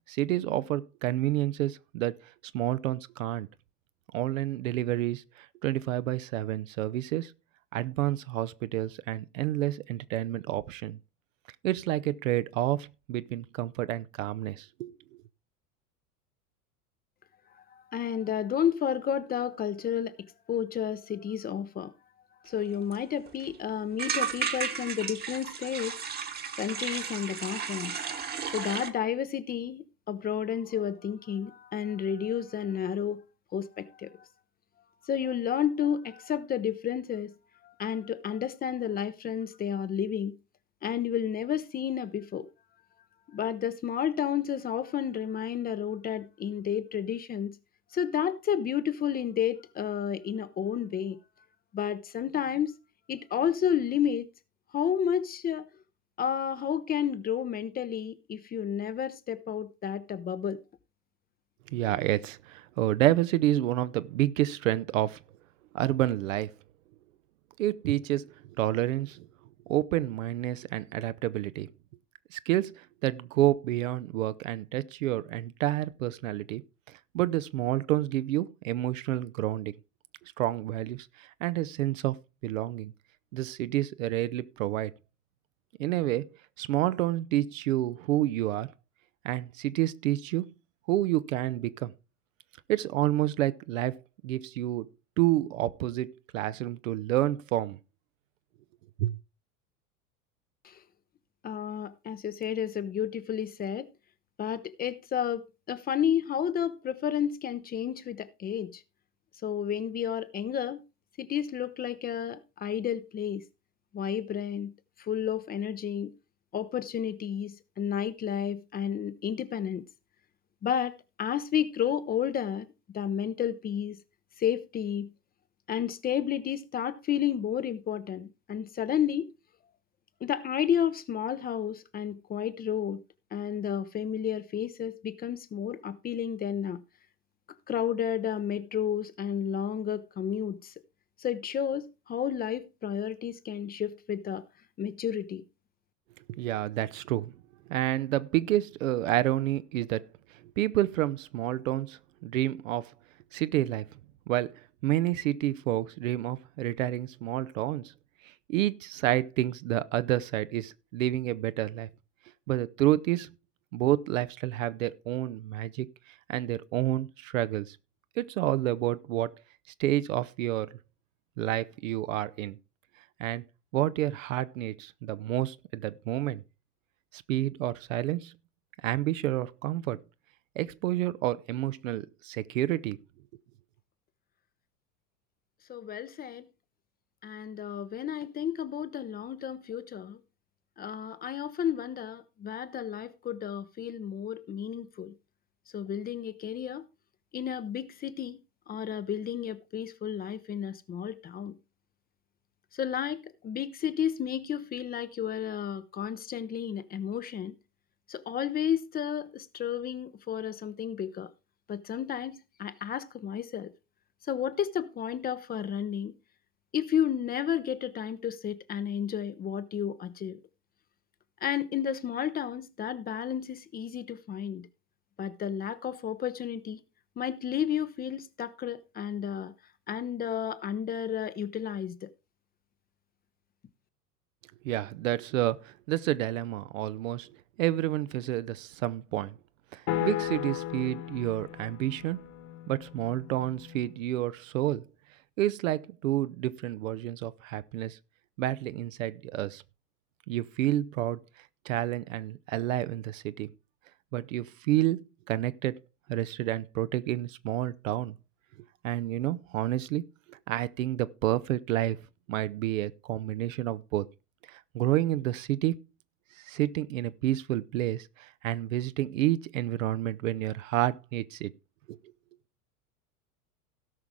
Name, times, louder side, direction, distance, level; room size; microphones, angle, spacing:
voice 1, 0.1-2.2 2.5-3.5 4.1-7.3 7.7-11.0 11.6-15.0 61.7-65.2 65.7-66.5 67.6-68.3 68.6-69.3 69.7-71.7 72.3-76.6 77.1-79.7 80.4-82.2 82.4-82.9 83.3-84.9 85.8-86.3 86.6-88.7 89.2-90.5 90.9-91.9 92.7-94.0 94.2-94.9 95.2-97.8 99.0-99.2 146.3-147.3 147.7-150.1 150.6-152.9 153.3-153.9 154.3-154.5 154.8-157.9 158.5-161.9 162.5-163.3 163.7-167.8 168.2-169.3 169.8-170.7 171.4-172.6 173.2-173.4 173.7-176.4 177.1-178.3 178.8-180.0 180.6-183.0 234.6-237.3 237.6-239.4 239.7-242.2 242.7-244.8 245.4-248.0 248.4-249.6 250.3-251.2 251.6-253.5 254.1-255.0 255.3-255.8 256.1-258.1 258.8-260.0 260.3-262.0 262.3-264.1 264.5-265.8 266.4-271.5 271.9-272.0, right 14 dB, 60° right, 0.8 m, -29 dB
voice 2, 17.7-20.1 20.5-21.9 22.4-26.0 26.6-27.9 28.5-33.2 33.5-34.3 35.0-37.3 37.6-40.3 40.8-42.5 43.3-47.6 47.9-51.2 51.7-52.7 53.1-54.3 54.7-55.7 56.2-60.6 100.6-100.8 101.4-103.9 104.4-108.8 109.4-110.8 111.2-113.4 113.9-114.7 115.0-116.1 116.5-119.8 120.6-122.7 122.9-124.0 124.4-125.1 125.7-129.3 130.2-133.0 133.3-136.8 137.7-140.7 141.2-144.4 144.8-145.4 185.7-186.5 187.2-190.2 190.8-195.1 195.7-196.8 197.3-198.4 198.7-201.5 202.8-207.5 208.1-211.3 211.7-213.7 214.3-216.1 216.7-220.4 221.4-224.7 225.2-226.8 227.2-229.5 229.9-232.1, left 9 dB, 20° left, 0.7 m, -31 dB
sound 1, 22.6-22.7 22.9-23.0 23.3-23.5 24.0-28.9, right 6 dB, 20° right, 1.3 m, -34 dB
Piano Chord, 239.9-244.0, left 13 dB, 35° left, 1.5 m, -36 dB
17.0 x 5.9 x 3.6 m
figure-of-eight pair, 85°, 46 cm